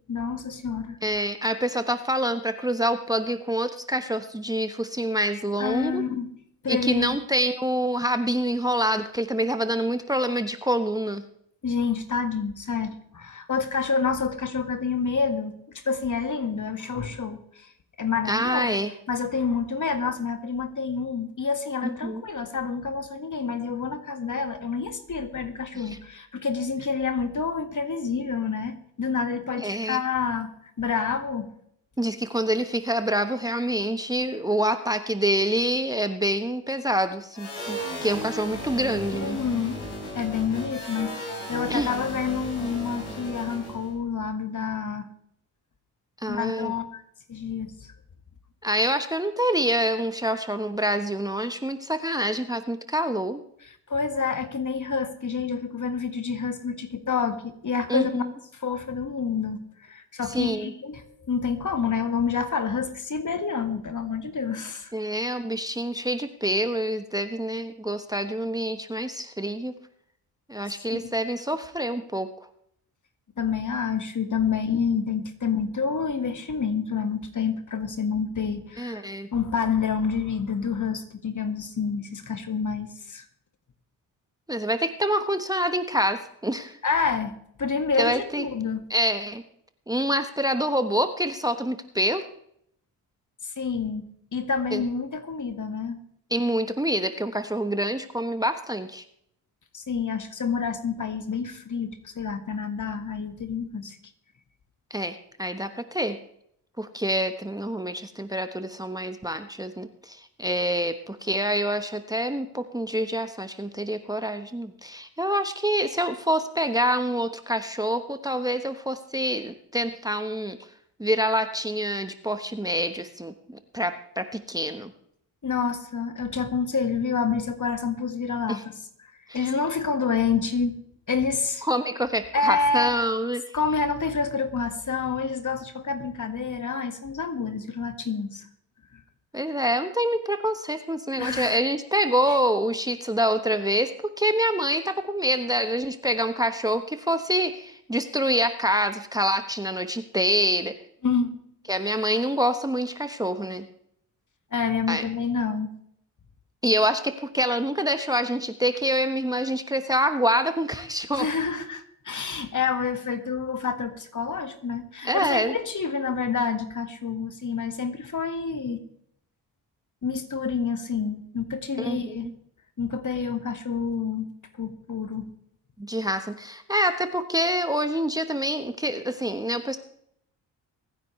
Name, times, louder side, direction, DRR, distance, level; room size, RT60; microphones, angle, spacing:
voice 1, 0.1-1.0 5.6-6.3 6.6-7.2 11.6-17.7 18.0-18.8 19.1-30.5 30.8-31.5 39.1-39.8 40.1-45.1 46.3-47.0 47.3-47.9 53.6-58.2 58.5-64.9 70.7-71.1 73.4-79.0 79.3-83.2 86.8-87.3 87.6-88.8 93.4-96.0 99.7-104.0 125.4-128.7 129.3-130.8 131.1-131.7 132.3-132.9 133.5-138.5 138.9-139.0 141.2-141.6 151.0-151.4 154.5-155.7 161.1-168.8 170.0-172.3 172.8-174.3 174.6-175.3, left 5 dB, 40° left, 8 dB, 1.8 m, -28 dB
voice 2, 1.0-6.0 6.7-11.2 18.3-18.9 21.8-22.2 25.7-26.0 29.6-30.0 32.0-39.4 41.7-41.9 46.2-46.7 48.6-53.4 57.9-58.3 60.3-60.7 64.9-69.7 70.5-72.3 78.8-79.3 84.5-86.7 88.0-88.4 88.9-89.4 89.9-92.2 94.7-94.8 96.3-99.0 104.9-106.2 106.8-120.6 121.0-124.9 128.5-128.6 129.3-129.5 131.7-133.4 139.3-143.9 144.2-150.7 151.7-153.7 154.9-155.0 156.6-161.3 165.0-165.5 171.8-172.2 175.8-179.8, equal, 10° right, 9 dB, 1.1 m, -26 dB
sound 1, 37.3-43.9, equal, 85° left, 6.0 m, -35 dB
23.5 x 9.9 x 3.3 m, 0.69 s
hypercardioid pair, 50°, 45 cm